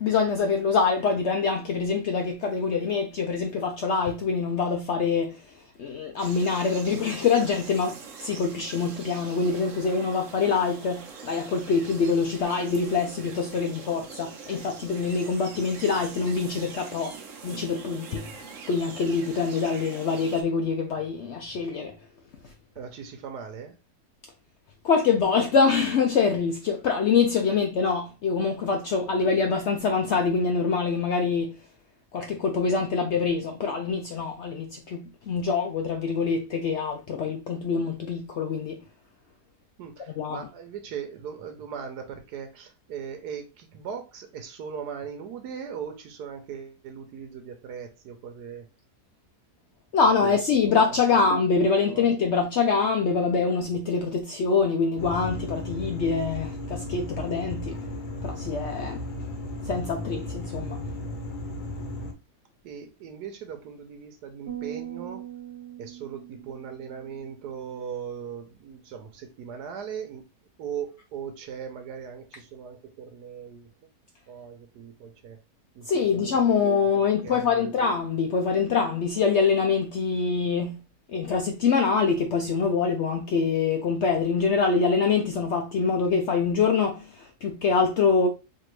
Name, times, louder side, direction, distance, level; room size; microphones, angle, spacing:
voice 1, 0.0-18.4 18.7-22.0 24.8-31.6 32.1-38.8 40.1-40.5 49.9-57.8 58.2-59.0 59.6-60.8 75.9-80.8 81.1-88.3, left 5 dB, 75° left, 0.6 m, -25 dB
sound 1, 6.2-20.4, right 5 dB, 60° right, 1.0 m, -43 dB
voice 2, 22.8-23.7 39.8-48.6 50.2-50.4 50.7-50.8 51.1-51.2 51.9-52.3 62.6-65.2 65.8-70.2 70.6-73.7 74.3-75.4 75.7-77.7, right 7 dB, 85° right, 1.3 m, -39 dB
sound 2, 55.0-62.1, left 1 dB, 60° left, 1.1 m, -35 dB
sound 3, 64.5-67.9, right 11 dB, 40° right, 1.2 m, -41 dB
4.3 x 2.7 x 3.0 m
omnidirectional pair, 1.7 m